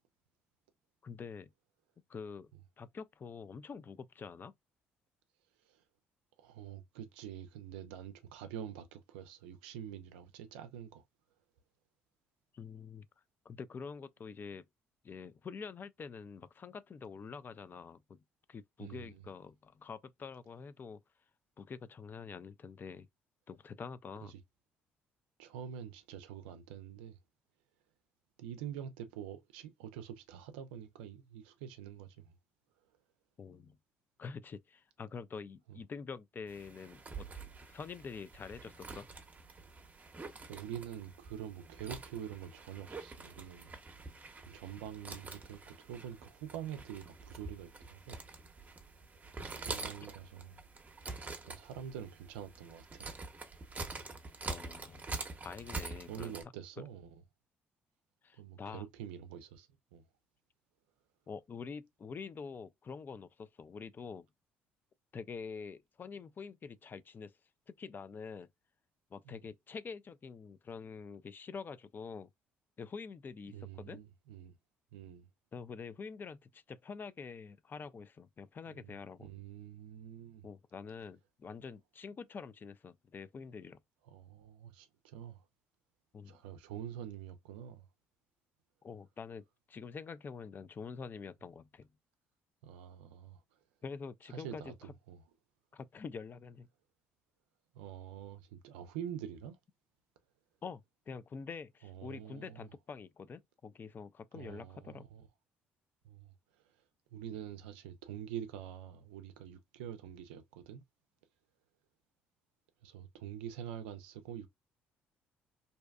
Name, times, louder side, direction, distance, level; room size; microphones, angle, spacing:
voice 1, 1.0-1.5 2.1-2.5 2.8-4.5 12.5-13.1 13.5-14.6 15.0-18.2 18.5-21.0 21.6-23.1 23.5-24.3 33.4-33.8 34.2-37.3 37.6-39.1 54.5-55.1 55.4-56.4 58.2-58.9 61.3-64.3 65.1-67.3 67.7-68.5 69.1-72.3 72.8-74.0 75.5-79.3 80.4-83.8 86.1-86.4 88.8-91.9 93.8-94.7 95.7-96.7 100.6-105.1, left 5 dB, 35° left, 0.3 m, -46 dB
voice 2, 6.4-11.0 18.8-19.2 24.2-24.4 25.4-27.2 28.4-32.3 35.7-35.8 40.4-43.7 44.5-48.2 49.6-50.6 51.2-53.1 56.1-57.2 58.4-60.0 69.3-69.4 73.5-74.5 74.9-75.3 78.7-78.9 79.2-80.5 84.1-85.4 86.3-87.8 92.6-93.4 94.3-95.2 97.7-99.6 101.8-102.7 104.3-105.3 106.0-106.3 107.1-110.8 112.8-114.5, right 9 dB, 85° right, 0.4 m, -46 dB
sound 1, 36.5-56.4, right 3 dB, 30° right, 0.7 m, -46 dB
2.6 x 2.2 x 2.2 m
hypercardioid pair, 55°, 6 cm